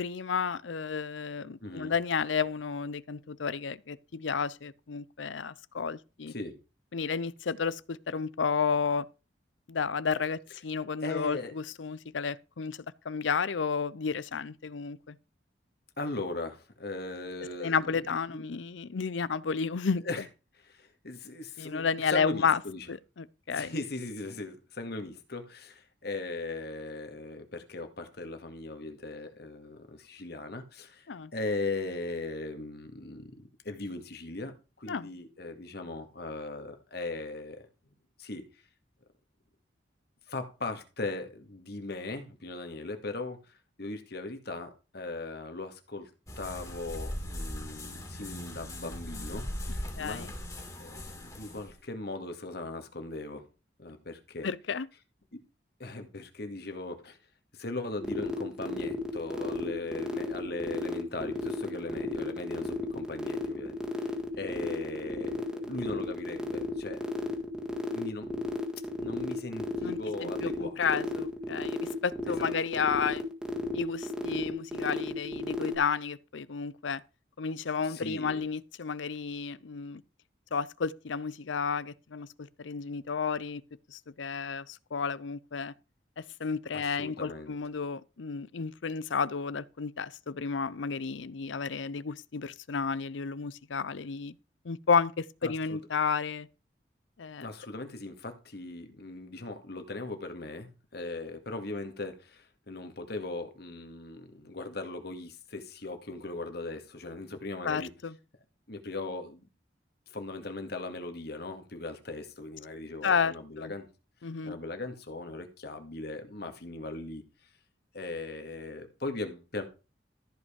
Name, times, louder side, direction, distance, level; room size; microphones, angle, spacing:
voice 1, 0.0-6.3 6.9-9.1 9.7-15.2 17.6-20.0 21.6-22.6 22.9-23.7 31.1-31.3 34.9-35.1 50.0-50.3 54.4-54.9 69.8-73.2 73.7-77.0 77.4-80.0 80.5-83.6 83.9-85.7 86.2-94.3 94.6-96.5 97.2-97.5 107.6-108.2 113.0-113.7 114.2-114.6, left 5 dB, 80° left, 0.6 m, -32 dB
voice 2, 1.6-1.9 6.3-6.6 11.0-11.5 16.0-17.9 18.3-18.5 20.0-20.2 20.7-22.9 23.5-31.1 31.3-37.6 38.2-38.4 40.3-46.1 46.4-50.3 50.8-53.4 53.8-54.5 55.3-55.4 55.8-57.2 57.5-67.4 67.9-68.6 69.0-70.8 72.4-72.6 77.8-78.4 86.7-87.5 95.4-95.8 97.4-107.9 108.7-109.5 110.1-113.9 114.4-117.2 117.9-119.6, left 2 dB, 60° left, 2.1 m, -39 dB
sound 1, 46.3-51.8, left 1 dB, 20° left, 2.3 m, -39 dB
sound 2, 58.0-75.7, left 2 dB, 5° right, 1.7 m, -34 dB
14.0 x 5.4 x 5.2 m
head